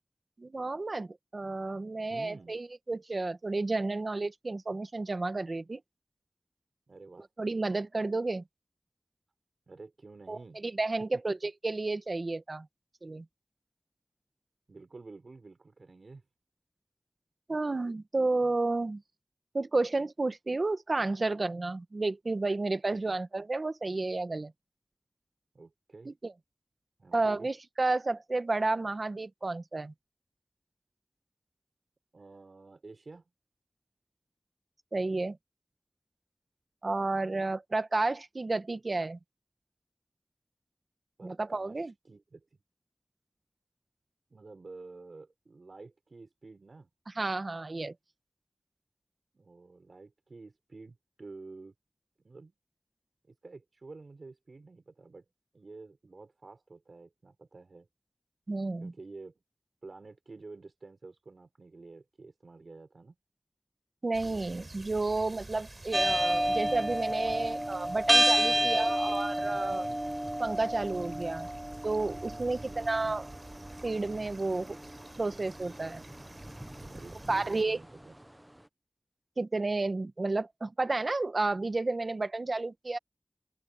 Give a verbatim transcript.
मोहम्मद, अ, मैं ऐसे हम्म। ही कुछ अ, थोड़ी जनरल नॉलेज की इंफॉर्मेशन जमा कर रही थी। अरे वाह। तो थोड़ी मदद कर दोगे? अरे क्यों वो नहीं। मेरी बहन के प्रोजेक्ट के लिए चाहिए था एक्चुअली। बिल्कुल बिल्कुल बिल्कुल करेंगे। हाँ, तो कुछ क्वेश्चंस पूछती हूँ, उसका आंसर करना। देखती हूँ भाई मेरे पास ठीक जो है। आंसर है वो सही है या गलत। ओके। ठीक है। I am a, ready. विश्व का सबसे बड़ा महाद्वीप कौन सा है? एशिया। सही है। और अ, प्रकाश की गति क्या है? बता पाओगे? प्रकाश की गति मतलब लाइट की स्पीड ना। हाँ हाँ, यस। और लाइट की स्पीड मतलब इसका एक्चुअल मुझे स्पीड नहीं पता, बट ये बहुत फास्ट होता है इतना पता है। हम्म। क्योंकि ये प्लैनेट की जो डिस्टेंस है उसको नापने के लिए कि इस्तेमाल किया जाता है ना। नहीं, जो मतलब अ, जैसे अभी मैंने बटन चालू किया और अ, पंखा चालू हो गया, तो उसमें कितना स्पीड में वो प्रोसेस होता है, वो इसमें तो कार्य नहीं पता। कितने, मतलब पता है ना? अभी जैसे मैंने बटन चालू किया,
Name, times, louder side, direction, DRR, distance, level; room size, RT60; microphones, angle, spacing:
voice 1, 0.4-5.8 7.4-8.4 10.3-12.7 13.0-13.2 17.5-19.0 19.5-24.5 26.0-26.3 27.1-29.9 34.9-35.4 36.8-39.2 41.2-41.9 47.2-47.9 58.5-58.9 64.0-69.9 70.4-71.5 71.8-73.2 73.8-74.8 75.2-76.0 77.3-77.8 79.4-83.0, right 3 dB, 60° right, 1.3 m, -31 dB
voice 2, 2.1-2.6 6.9-7.3 9.7-10.6 11.1-11.2 14.7-16.2 22.9-23.2 25.5-26.1 27.0-27.5 32.1-33.2 41.2-42.6 44.3-46.9 49.3-51.7 52.2-52.6 53.2-55.2 55.5-57.9 58.8-59.3 59.8-63.2 68.5-69.2 69.7-70.2 72.2-72.9 76.7-78.2, right 3 dB, 85° right, 5.7 m, -50 dB
sound 1, 64.1-77.6, right 2 dB, 45° right, 5.3 m, -50 dB
sound 2, 65.9-78.0, right 1 dB, 10° right, 0.8 m, -31 dB
open air
wide cardioid pair, 65°, 0 cm